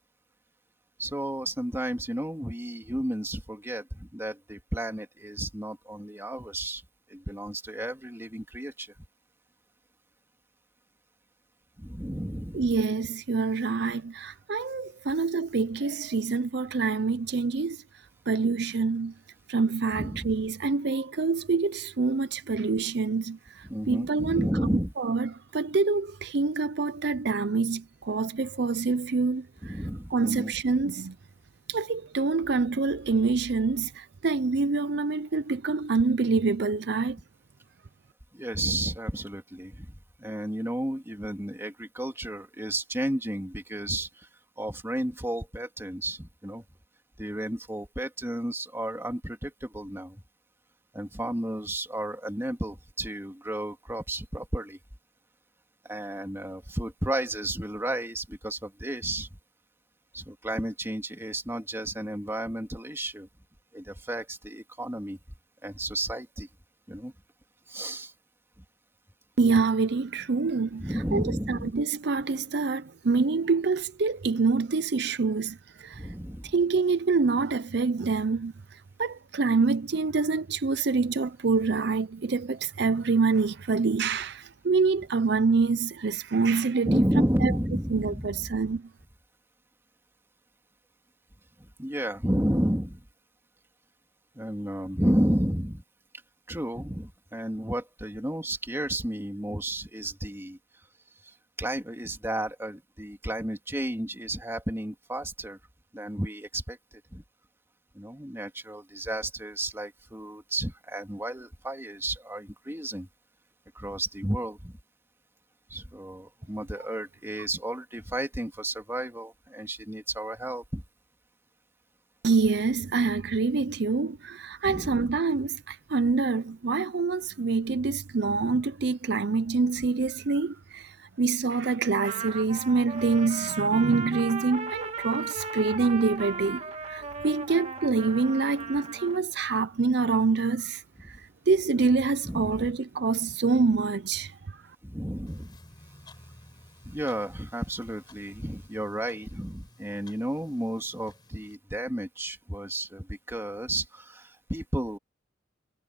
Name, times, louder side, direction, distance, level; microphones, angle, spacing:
voice 1, 1.0-6.8 7.1-8.9 11.8-12.8 19.9-20.3 23.6-24.9 29.6-30.6 38.3-39.9 40.2-44.3 44.6-46.6 47.2-50.2 50.9-54.8 55.8-59.3 60.1-63.3 63.7-65.2 65.6-66.5 66.9-67.1 67.7-68.1 70.8-71.8 75.9-76.5 86.8-88.6 91.6-93.0 94.3-95.8 96.5-100.6 101.2-105.6 105.9-106.8 107.1-107.2 107.9-113.1 113.7-114.7 115.7-120.8 124.6-125.1 129.8-129.9 141.0-141.2 142.2-142.7 144.8-145.6 146.8-155.0, right 1 dB, 15° right, 3.0 m, -32 dB
voice 2, 12.5-17.8 18.3-19.1 19.5-24.5 25.0-29.5 30.1-31.2 31.7-37.2 69.4-76.1 76.4-86.9 87.4-87.5 87.9-88.9 122.2-144.6, right 4 dB, 60° right, 0.6 m, -26 dB
Trumpet, 132.0-139.2, right 5 dB, 35° right, 2.1 m, -36 dB
sound 1, 145.3-151.5, left 2 dB, 25° left, 7.1 m, -54 dB
head